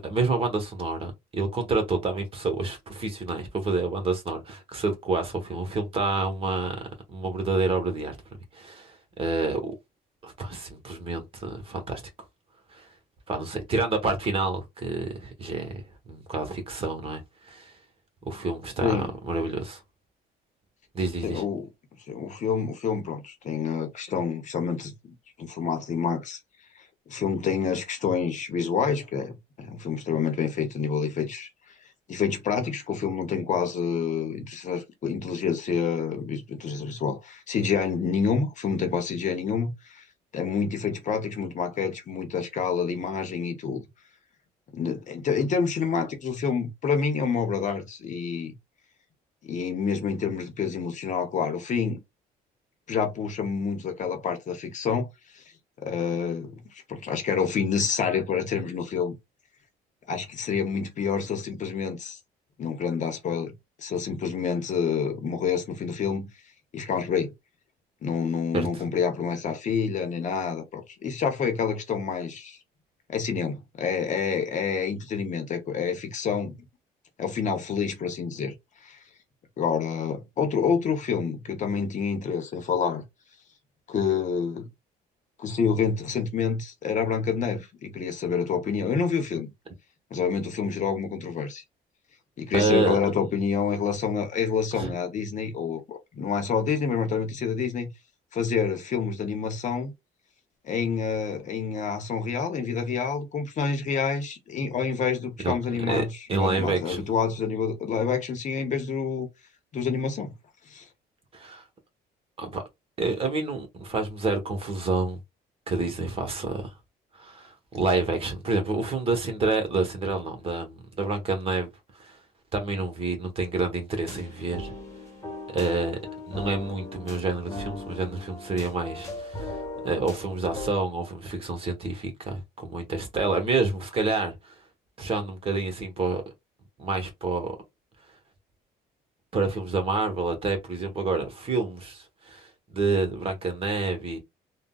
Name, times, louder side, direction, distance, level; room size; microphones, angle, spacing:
voice 1, 0.0-6.8 7.1-8.2 8.5-9.8 10.2-12.0 12.7-12.9 13.3-17.7 18.2-19.8 20.9-21.4 68.5-68.8 92.5-93.0 94.7-94.9 105.4-105.6 105.9-106.0 106.3-107.1 111.3-111.6 112.4-112.6 113.0-115.2 115.7-116.7 117.1-121.7 122.0-122.2 122.5-124.7 125.5-126.0 126.3-129.6 129.8-134.6 135.0-136.2 136.8-137.5 139.3-144.2, right 3 dB, 35° right, 1.2 m, -28 dB
voice 2, 21.2-21.7 22.1-26.4 27.1-31.5 32.1-40.0 40.3-43.8 44.7-48.5 49.4-52.0 52.9-55.1 55.3-55.4 55.8-56.6 56.9-59.2 60.1-62.2 62.6-63.5 63.8-66.3 66.7-67.3 68.0-72.6 73.1-76.6 77.2-78.5 78.8-79.0 79.6-83.0 83.9-84.7 85.4-89.5 90.1-91.6 92.4-97.9 98.3-99.9 100.6-106.1 106.4-109.3 109.7-110.3 110.7-110.9, left 6 dB, 45° left, 0.9 m, -28 dB
sound 1, 124.1-130.7, left 2 dB, 20° left, 1.2 m, -38 dB
3.6 x 2.2 x 2.3 m
cardioid pair, 110°, 17 cm